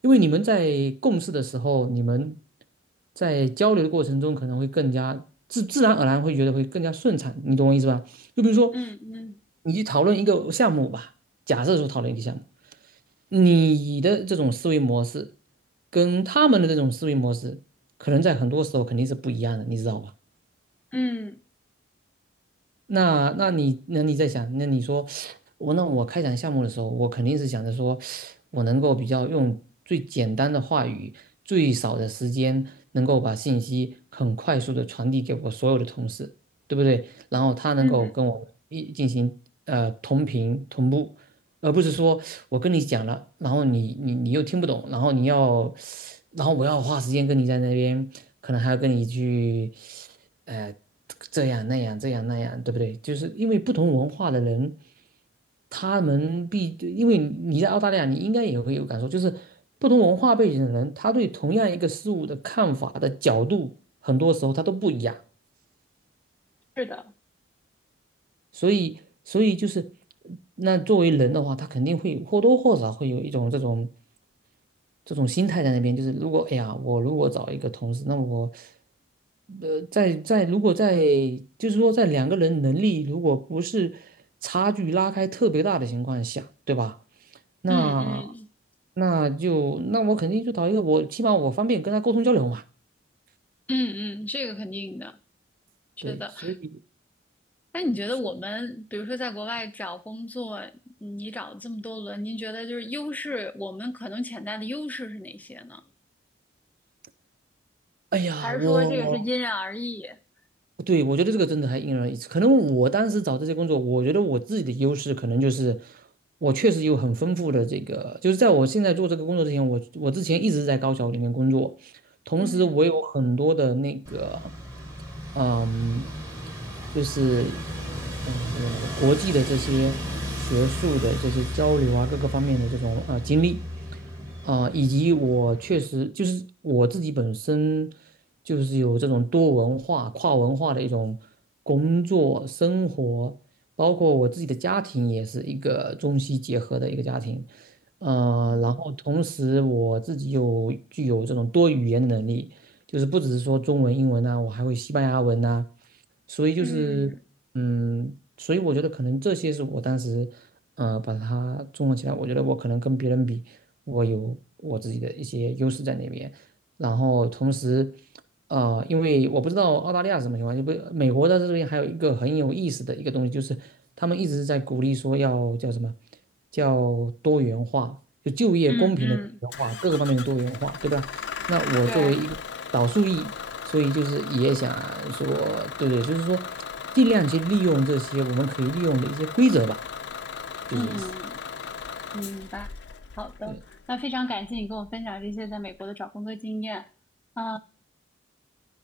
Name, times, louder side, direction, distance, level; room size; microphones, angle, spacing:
voice 1, 0.0-2.4 3.2-5.2 5.5-8.0 8.4-8.8 9.6-11.1 11.5-12.4 13.3-15.3 15.9-17.6 18.0-20.1 22.9-29.6 29.9-31.1 31.5-36.3 36.7-38.4 38.7-39.4 39.7-41.1 41.6-48.1 48.4-50.1 50.5-50.7 51.3-54.8 55.7-59.5 59.8-63.7 64.0-65.2 68.6-69.0 69.3-69.9 70.2-73.9 75.1-78.7 79.5-84.0 84.4-87.0 87.6-88.2 89.0-92.6 96.0-96.5 108.1-109.2 110.8-115.8 116.4-121.7 122.3-124.5 125.3-126.1 126.9-127.6 128.2-130.0 130.4-133.6 134.4-137.9 138.5-141.2 141.7-143.3 143.8-147.4 148.0-152.5 152.9-155.7 156.3-157.1 157.5-158.1 158.4-160.3 160.8-163.4 163.9-166.3 166.8-167.9 168.5-173.7 174.0-175.9 176.5-178.0 178.3-179.2 179.4-181.1 181.5-182.4 182.7-183.3 183.7-186.4 186.9-189.8 190.7-191.0 193.5-193.6, right 3 dB, 50° right, 0.5 m, -23 dB
voice 2, 8.7-9.4 20.9-21.4 37.8-38.1 66.8-67.1 87.7-88.5 93.7-95.2 96.1-96.6 97.7-105.8 108.4-110.2 122.4-122.7 148.2-148.7 156.6-157.2 178.7-179.4 181.8-182.2 190.7-191.3 192.1-192.7 193.2-196.9 197.4-197.6, left 1 dB, 10° left, 0.3 m, -32 dB
Log Truck Pass, 124.1-135.8, equal, 20° right, 1.6 m, -34 dB
Bus / Engine starting, 179.5-195.7, left 6 dB, 65° left, 0.5 m, -36 dB
13.5 x 5.1 x 2.7 m
head